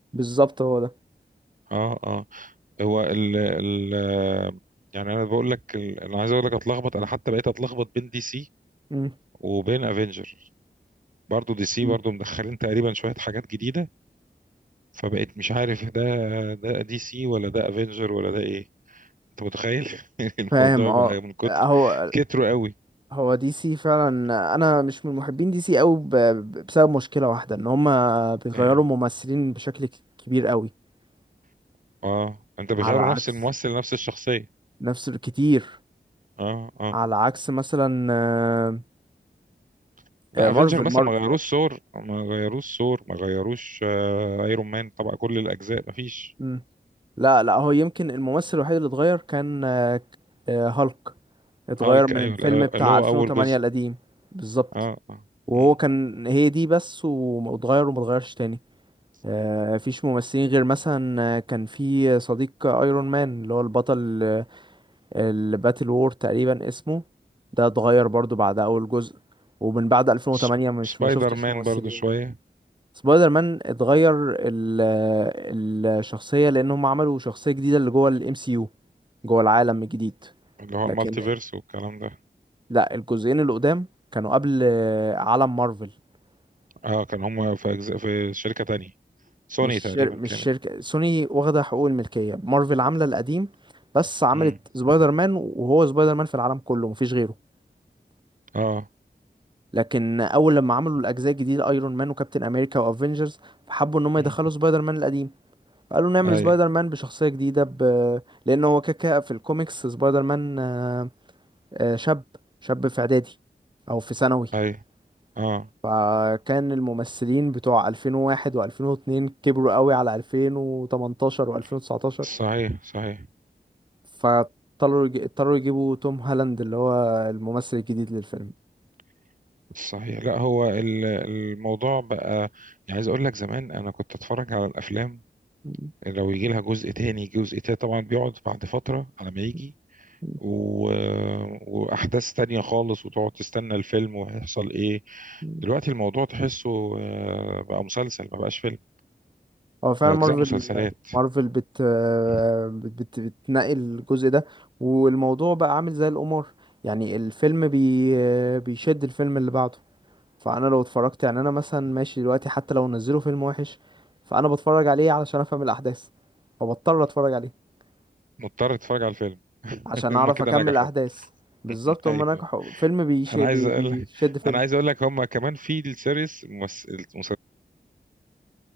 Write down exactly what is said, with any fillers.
بالظبط هو ده. اه اه. هو ال ال يعني انا بقول لك ال- انا عايز اقول لك اتلخبط، انا حتى بقيت اتلخبط بين دي سي مم. وبين افنجر. برضو دي سي مم. برضو مدخلين تقريبا شوية حاجات جديدة، فبقيت مش عارف ده ده دي سي ولا ده افنجر ولا ده ايه. انت متخيل؟ فاهم الموضوع اه. بقى من كتر هو كتره قوي. هو دي سي فعلا، انا مش من محبين دي سي قوي ب... ب- بسبب مشكلة واحدة، ان هما بيغيروا ايه. ممثلين بشكل ك- كبير قوي. اه انت على بيغيروا نفس عكس الممثل نفس الشخصية. نفس الكتير. اه اه. على عكس مثلا آه، آه، لا افنجر مارفل مثلا ما مار... غيروش ثور، ما غيروش ثور، ما غيروش آه ايرون مان طبعا كل الاجزاء ما فيش. مم. لا لا، هو يمكن الممثل الوحيد اللي اتغير كان آه، آه، هالك. اتغير هالك من ايوه، الفيلم اللي بتاع هو اول ألفين وثمانية جزء. القديم. بالظبط. اه اه. وهو مم. كان هي دي بس، واتغير وما اتغيرش تاني. آه، مفيش ممثلين غير مثلا آه، كان في صديق ايرون مان اللي هو البطل آه، الباتل وور تقريبا اسمه. ده اتغير برضو بعد اول جزء. ومن بعد ألفين وثمانية مش ما سبايدر شفتش مان برضو ممثلين. شوية. سبايدر مان اتغير ال- الشخصية، لأنهم عملوا شخصية جديدة اللي جوه الام سي يو، جوه العالم الجديد. اللي هو المالتي لكن فيرس والكلام ده. لا، الجزئين اللي قدام كانوا قبل عالم مارفل. اه كان هم في أجزاء في شركة تانية، مش سوني شر... تقريبا مش كانت. شركة سوني واخدة حقوق الملكية، مارفل عاملة القديم. بس عملت مم. سبايدر مان، وهو سبايدر مان في العالم كله مفيش غيره. اه لكن أول لما عملوا الأجزاء الجديدة ايرون مان وكابتن أمريكا وافنجرز، حبوا إن هم مم. يدخلوا سبايدر مان القديم. قالوا نعمل ايوه. سبايدر مان بشخصية جديدة ب... لأن هو كاكا في الكوميكس سبايدر مان آه، آه، شاب شاب في إعدادي أو في ثانوي. ايوه. اه فكان الممثلين بتوع ألفين وواحد و2002 كبروا قوي على ألفين وتمنتاشر و2019. صحيح صحيح. فاضطروا يج- اضطروا يجيبوا توم هالاند اللي هو الممثل الجديد للفيلم. صحيح. لا هو ال- الموضوع بقى، يعني عايز اقول لك زمان انا كنت اتفرج على الافلام لو يجي لها جزء تاني جزء تاني طبعا بيقعد بعد فترة على ما يجي، و... واحداث تانية خالص وتقعد تستنى الفيلم وهيحصل ايه. دلوقتي الموضوع تحسه آه، بقى مسلسل ما بقاش فيلم، هو فعلا بقى اجزاء مارفل مسلسلات. مارفل بت بت بت- بتنقي الجزء ده. والموضوع بقى عامل زي القمار. يعني الفيلم بي بيشد الفيلم اللي بعده. فانا لو اتفرجت، يعني انا مثلا ماشي دلوقتي حتى لو نزلوا فيلم وحش، فانا بتفرج عليه علشان افهم الاحداث. فبضطر اتفرج عليه مضطر تتفرج على الفيلم. عشان هما اعرف كده اكمل نجحوا. الاحداث. بالظبط، هم ايوه. نجحوا فيلم بيش... انا عايز بي... اقول لك بيشد انا فيلم. عايز اقول لك هما كمان في السيريس المس...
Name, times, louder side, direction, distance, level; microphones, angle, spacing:
voice 1, 0.1-0.9 8.9-9.1 11.8-12.0 20.5-21.1 21.4-22.1 23.1-29.9 30.3-30.7 32.8-33.2 34.8-35.8 36.9-38.8 40.3-41.1 46.4-46.6 47.2-50.0 50.5-50.9 51.7-54.0 54.3-54.7 55.5-58.6 59.2-64.6 65.1-67.0 67.6-69.1 69.6-71.1 71.5-72.0 73.0-78.7 79.2-80.3 80.9-81.2 82.7-83.9 84.1-85.9 89.6-93.5 93.9-97.3 99.7-105.3 105.9-111.1 111.7-112.2 112.6-113.3 113.9-114.5 115.8-122.3 124.2-124.5 124.8-128.5 135.6-135.9 140.2-140.4 145.4-145.6 149.8-150.8 151.1-156.5 156.8-159.8 160.4-163.7 164.3-166.0 166.6-167.5 169.9-171.1 171.6-174.6, right 1 dB, 25° right, 7.8 m, -22 dB
voice 2, 1.7-2.5 2.8-4.6 4.9-8.5 9.4-10.3 11.3-13.9 15.0-18.6 18.9-19.1 19.4-22.7 28.5-28.7 32.0-34.4 36.4-37.0 40.4-46.3 51.8-53.6 54.7-55.2 55.5-55.6 70.3-70.5 70.8-72.4 80.6-82.2 86.8-88.9 89.5-90.5 94.3-94.5 98.5-98.9 104.2-104.3 106.2-106.5 114.5-114.8 115.4-115.7 122.2-123.3 129.7-135.2 136.0-139.7 140.4-148.8 150.0-151.2 168.4-169.4 169.6-169.8 170.1-170.9 172.0-172.8 173.3-177.4, right 2 dB, 50° right, 3.4 m, -26 dB
wide cardioid pair, 55°, 17 cm